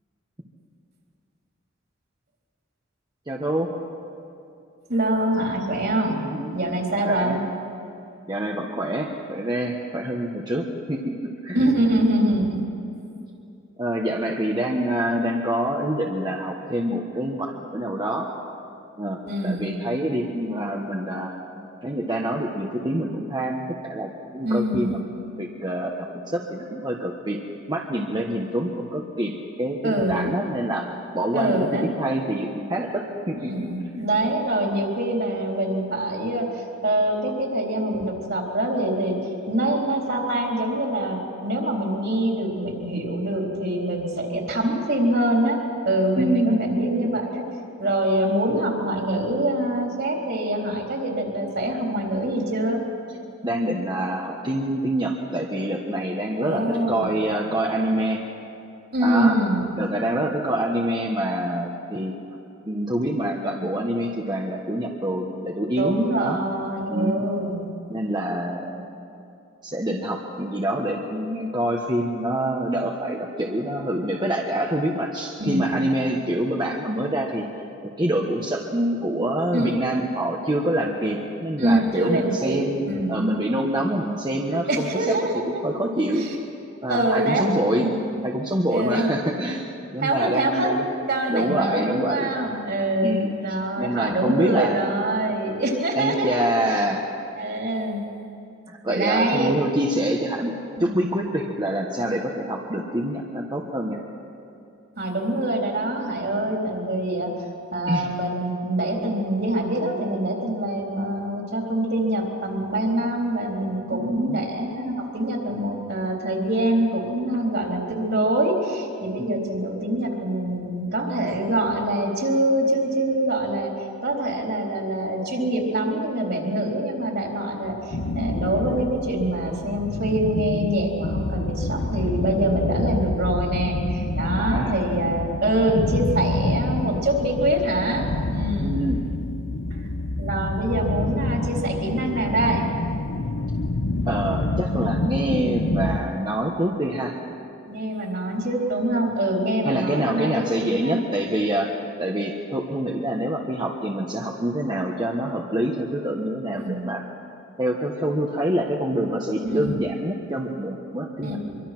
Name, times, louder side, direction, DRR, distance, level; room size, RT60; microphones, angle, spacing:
voice 1, 3.3-3.7 6.0-6.6 7.0-7.4 8.3-11.1 11.4-11.7 13.8-18.3 19.0-21.4 21.8-25.0 25.4-27.4 27.7-29.3 29.6-33.9 46.2-47.1 53.4-58.2 59.0-59.4 59.8-62.1 62.7-66.4 66.9-67.3 67.9-68.9 69.6-77.4 77.8-85.2 85.6-86.3 86.8-87.9 88.2-90.8 91.3-92.3 93.0-93.3 93.8-94.8 96.0-97.1 98.7-100.5 100.8-104.0 107.9-108.1 113.9-114.4 119.2-119.5 134.4-134.9 138.6-139.0 144.0-147.1 149.6-151.7 152.0-157.0 157.6-161.4, right 1 dB, 20° right, -1 dB, 1.3 m, -26 dB
voice 2, 4.9-6.2 6.5-7.4 11.5-12.6 19.3-19.7 24.4-25.0 29.8-30.3 31.3-31.9 33.4-39.2 39.5-45.6 45.9-47.4 47.8-52.8 56.4-57.2 58.9-59.7 65.8-67.6 75.4-75.7 79.5-79.7 81.6-83.3 84.7-85.6 86.2-86.3 86.9-88.2 88.7-89.1 90.0-90.7 91.1-96.9 97.4-98.1 98.9-99.6 100.8-101.1 105.0-107.3 107.7-123.7 124.0-138.8 140.2-142.7 147.7-151.0 156.6-156.9 159.4-159.8 161.2-161.6, right 1 dB, 55° right, 0 dB, 3.9 m, -24 dB
sound 1, 127.9-146.0, left 2 dB, 80° left, 1.0 m, -27 dB
24.5 x 24.0 x 6.1 m, 2.6 s
head